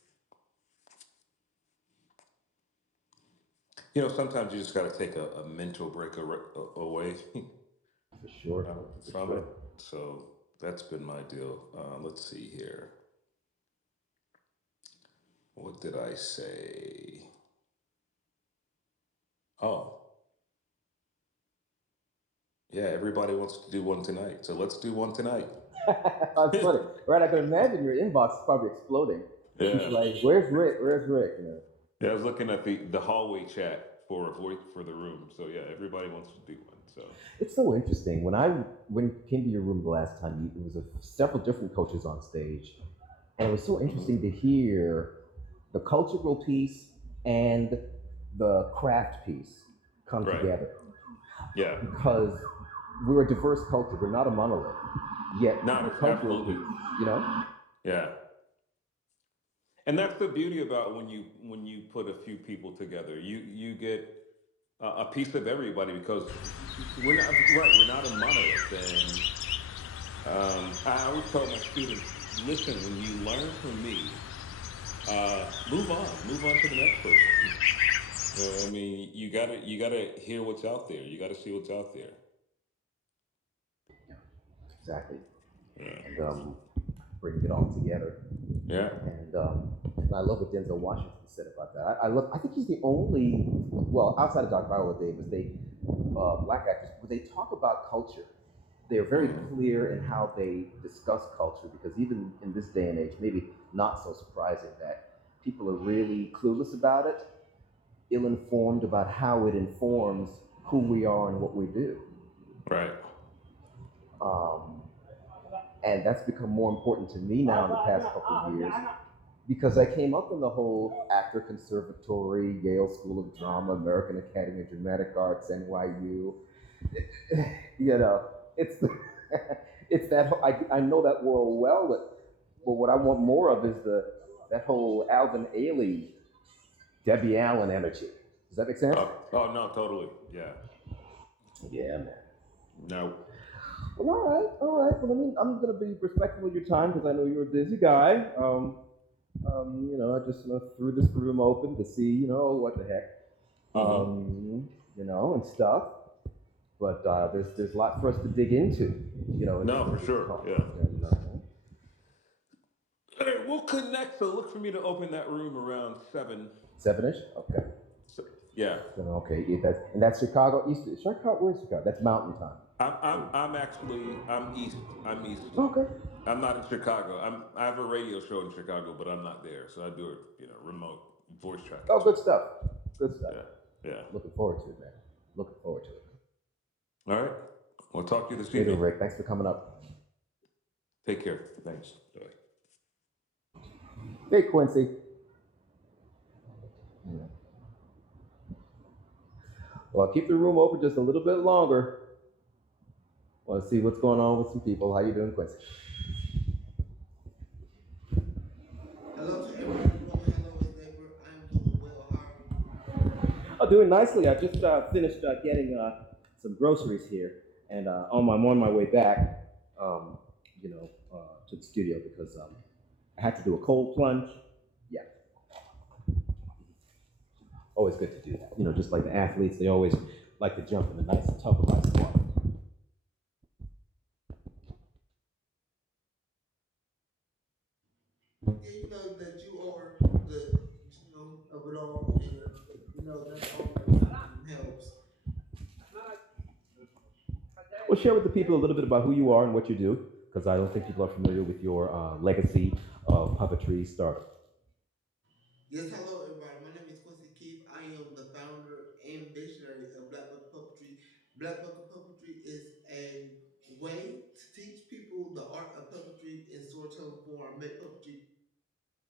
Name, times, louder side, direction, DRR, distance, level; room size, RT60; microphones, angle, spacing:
voice 1, 3.9-7.5 8.6-9.4 9.8-10.2 10.6-12.9 15.6-17.3 19.6-20.0 22.7-25.5 26.5-26.7 29.6-29.9 32.0-33.8 34.1-36.6 37.0-37.1 43.9-44.1 50.2-50.5 51.5-51.8 55.6-56.6 57.8-58.1 59.9-64.0 64.8-69.2 70.2-74.2 75.1-77.5 78.3-82.2 85.8-86.2 88.7-88.9 99.1-99.5 112.7-113.1 138.9-140.6 142.8-143.1 153.7-154.1 159.6-160.7 163.1-166.5 168.1-168.3 168.6-168.8 172.8-174.8 175.0-175.5 176.3-181.0 181.4-181.8 183.3-183.4 183.8-184.1 187.1-187.5 187.9-188.8 191.1-192.3, left 2 dB, 35° left, 9 dB, 0.7 m, -33 dB
voice 2, 8.2-8.7 9.1-9.4 25.8-26.8 27.1-29.2 29.6-31.6 37.1-42.7 43.4-45.1 45.7-46.8 47.2-47.8 48.3-49.6 50.1-50.6 50.9-51.6 51.9-57.5 84.8-85.2 85.8-86.5 87.2-88.7 89.0-91.1 91.4-96.8 97.0-98.3 98.9-103.4 103.7-105.0 105.4-107.1 108.1-110.4 110.6-112.0 113.8-113.9 114.2-114.8 115.3-119.0 119.5-126.3 126.7-128.2 128.6-129.4 129.7-132.0 132.6-134.0 134.3-136.1 137.1-138.1 138.5-139.0 140.9-141.2 141.6-142.2 143.4-148.7 149.4-153.0 153.7-154.7 155.0-155.8 156.8-160.0 160.3-160.4 160.8-161.4 166.8-167.2 167.5-167.7 169.0-172.6 173.9-176.3 181.9-182.4 183.0-183.3 184.1-184.9 185.4-186.0 188.6-189.6 189.8-189.9 193.6-194.9 197.0-197.3 199.5-201.9 203.5-206.6 208.1-208.2 208.7-209.2 209.7-209.9 211.5-211.8 212.5-215.9 216.4-217.3 217.7-219.3 219.8-220.2 220.6-222.5 223.2-224.4 224.9-225.0 225.5-225.6 226.1-226.2 227.8-232.6 238.4-238.6 243.4-243.5 243.9-244.3 245.6-246.2 247.7-250.0 250.3-254.2, right 3 dB, 30° right, 9 dB, 0.4 m, -27 dB
sound 1, 66.3-78.7, left 12 dB, 85° left, 0.4 m, -28 dB
voice 3, 209.1-212.8 238.6-239.9 240.2-240.5 240.8-242.5 242.9-243.9 244.2-244.9 247.1-247.2 255.3-263.3 263.6-268.1, right 1 dB, 65° right, 0 dB, 2.8 m, -44 dB
11.0 x 6.0 x 5.3 m, 0.77 s
head